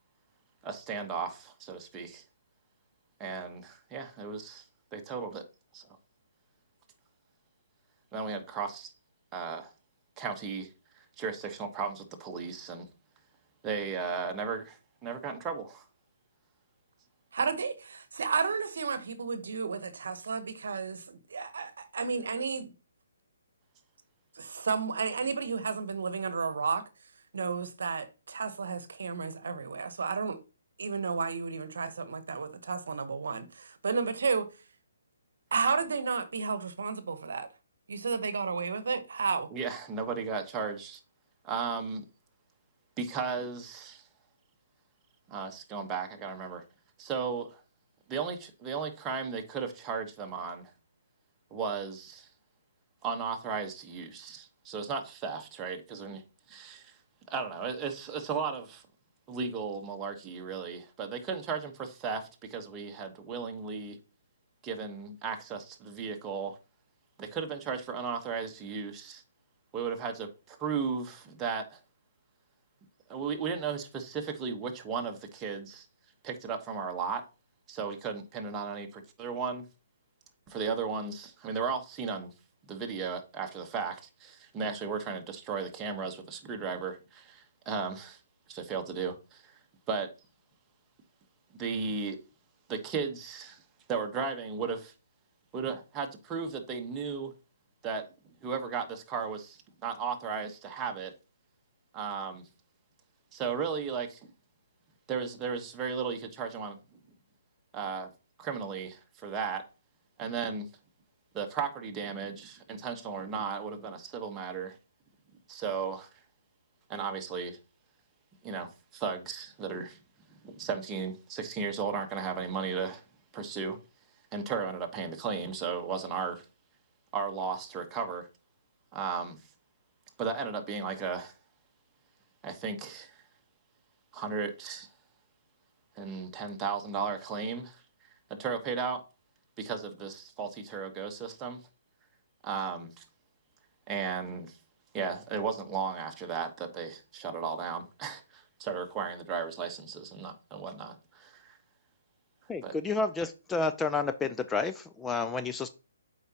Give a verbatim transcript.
a standoff, so to speak. And yeah, it was, they totaled it. So and then we had cross uh, county jurisdictional problems with the police, and they uh, never never got in trouble. How did they? See, I don't understand why people would do it with a Tesla, because I, I mean, any some anybody who hasn't been living under a rock knows that Tesla has cameras everywhere. So I don't even know why you would even try something like that with a Tesla, number one. But number two, how did they not be held responsible for that? You said that they got away with it? How? Yeah, nobody got charged. Um, because, uh, it's going back, I gotta remember. So the only the only crime they could have charged them on was unauthorized use. So it's not theft, right? Because when you, I don't know, it, it's it's a lot of legal malarkey, really. But they couldn't charge them for theft because we had willingly given access to the vehicle. They could have been charged for unauthorized use. We would have had to prove that we, we didn't know specifically which one of the kids picked it up from our lot, so we couldn't pin it on any particular one. For the other ones, I mean, they were all seen on the video after the fact, and they actually were trying to destroy the cameras with a screwdriver, um, which they failed to do. But the the kids that were driving would have would have had to prove that they knew that whoever got this car was not authorized to have it. Um, so really, like, there was there was very little you could charge them on uh, criminally for that. And then the property damage, intentional or not, would have been a civil matter. So, and obviously, you know, thugs that are seventeen, sixteen years old aren't going to have any money to pursue. And Turo ended up paying the claim, so it wasn't our our loss to recover. Um, but that ended up being like a, I think, one hundred ten thousand dollars claim that Turo paid out because of this faulty Turo Go system. Um, and yeah, it wasn't long after that that they shut it all down, started requiring the driver's licenses and not and whatnot. Hey, but, could you have just uh, turned on a pin to drive uh, when you sus-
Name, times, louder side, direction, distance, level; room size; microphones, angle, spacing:
voice 1, 0.6-2.2 3.2-4.6 4.9-5.4 5.7-5.9 8.1-8.9 9.3-9.7 10.2-10.7 10.9-12.9 13.6-15.8 39.5-41.0 41.4-42.0 43.0-44.1 45.3-46.6 47.0-47.6 48.1-50.7 51.5-52.3 53.0-56.2 56.5-56.9 57.3-58.8 59.3-64.0 64.6-66.6 67.2-69.2 69.7-71.8 73.1-75.9 76.2-77.2 77.7-79.6 80.5-82.3 82.7-88.2 88.5-89.5 89.9-90.1 91.5-92.2 92.7-93.6 93.9-94.9 95.5-97.3 97.8-98.0 98.4-101.1 101.9-102.5 103.3-104.3 105.1-107.0 107.7-108.1 108.4-109.6 110.2-110.7 111.3-114.8 115.5-116.1 116.9-117.6 118.4-120.0 120.4-123.0 123.3-123.8 124.3-126.4 127.1-128.3 128.9-129.4 130.2-131.3 132.4-133.2 134.1-134.9 135.9-137.8 138.4-139.0 139.6-141.6 142.4-143.0 143.9-144.6 144.9-151.6 152.6-152.7, right 5 dB, 15° right, 1.1 m, -35 dB
voice 2, 17.3-22.7 24.3-26.8 27.3-30.4 30.8-34.5 35.5-37.5 37.9-39.5, right 5 dB, 70° right, 1.0 m, -32 dB
voice 3, 152.5-155.7, left 4 dB, 10° left, 0.4 m, -30 dB
7.9 x 4.8 x 2.8 m
hypercardioid pair, 145°, 0 cm